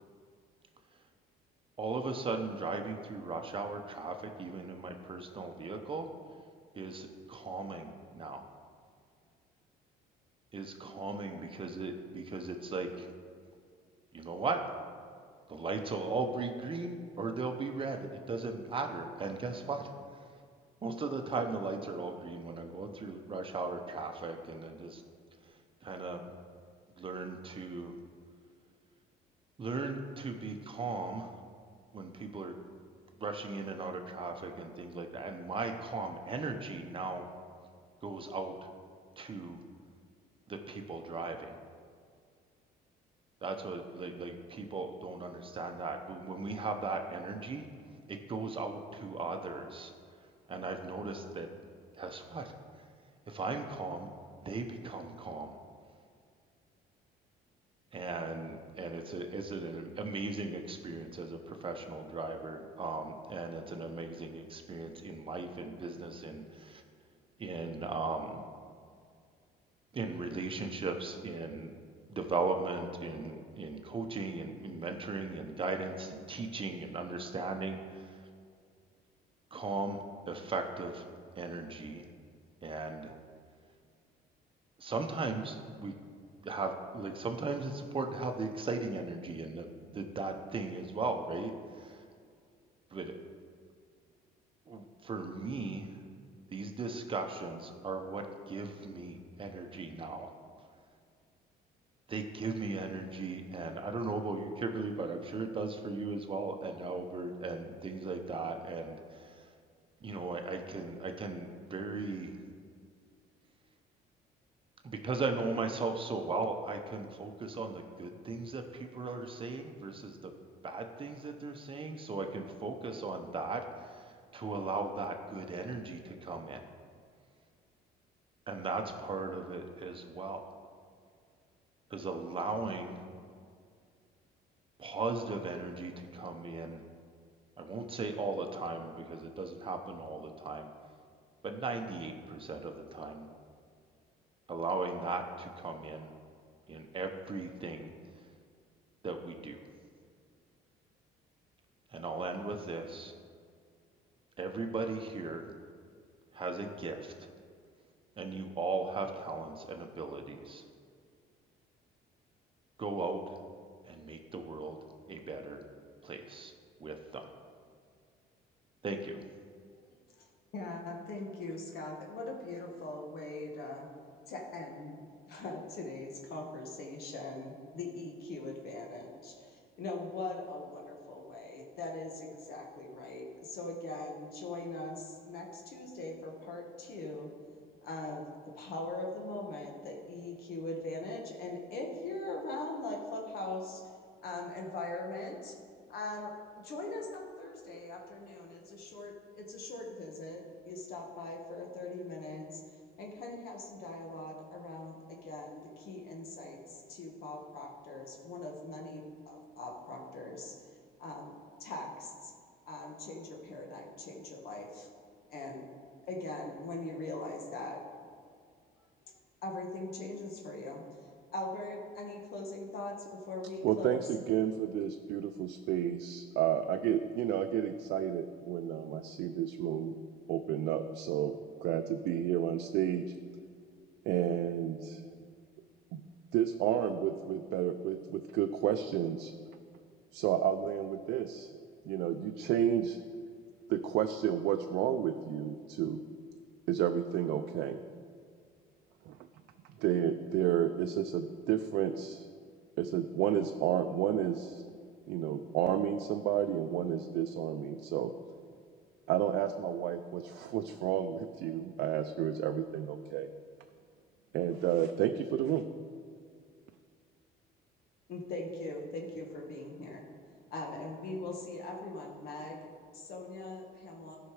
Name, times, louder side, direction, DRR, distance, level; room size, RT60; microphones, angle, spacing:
voice 1, 1.8-6.1 6.8-8.4 10.5-13.1 14.1-14.6 15.5-20.2 20.8-25.0 25.5-26.3 27.0-28.0 29.6-31.4 31.9-32.5 33.2-37.3 38.0-38.7 39.2-39.6 40.5-41.6 43.4-47.7 48.1-49.9 50.5-51.5 51.9-52.5 53.3-54.1 54.4-55.5 57.9-66.8 67.4-68.4 69.9-71.7 72.1-78.3 79.5-80.0 80.3-81.1 81.4-82.1 82.6-83.1 84.8-85.9 86.4-92.0 92.9-93.2 94.7-96.0 96.5-100.3 102.1-109.5 110.0-112.4 114.8-120.3 120.6-126.7 128.5-130.5 131.9-133.0 134.8-136.8 137.6-140.7 141.4-143.3 144.5-146.1 146.7-147.9 149.0-149.6 151.9-153.1 154.4-155.5 156.3-157.3 158.2-160.6 162.8-163.4 163.8-164.8 165.1-165.6 166.0-166.5 166.8-167.3 168.8-169.2, right 3 dB, 30° right, 5 dB, 0.8 m, -38 dB
voice 2, 170.5-173.9 174.3-175.0 175.3-187.3 187.8-188.2 188.5-193.8 194.2-195.5 195.9-196.4 196.6-202.6 203.0-210.5 211.0-211.3 211.6-212.3 212.7-214.9 215.3-215.7 216.1-217.8 219.4-220.8 221.3-224.0 268.1-270.0 270.5-274.2, left 2 dB, 65° left, 1 dB, 1.4 m, -41 dB
voice 3, 223.6-230.0 230.3-233.0 234.1-235.0 235.9-236.0 236.3-239.3 240.1-241.5 241.9-243.0 243.7-246.0 246.7-247.8 249.1-249.2 249.8-252.3 252.8-254.6 255.1-258.1 259.1-263.3 264.3-265.6, right 10 dB, 80° right, 7 dB, 0.4 m, -31 dB
12.5 x 5.7 x 4.8 m, 2.2 s
cardioid pair, 110°, 17 cm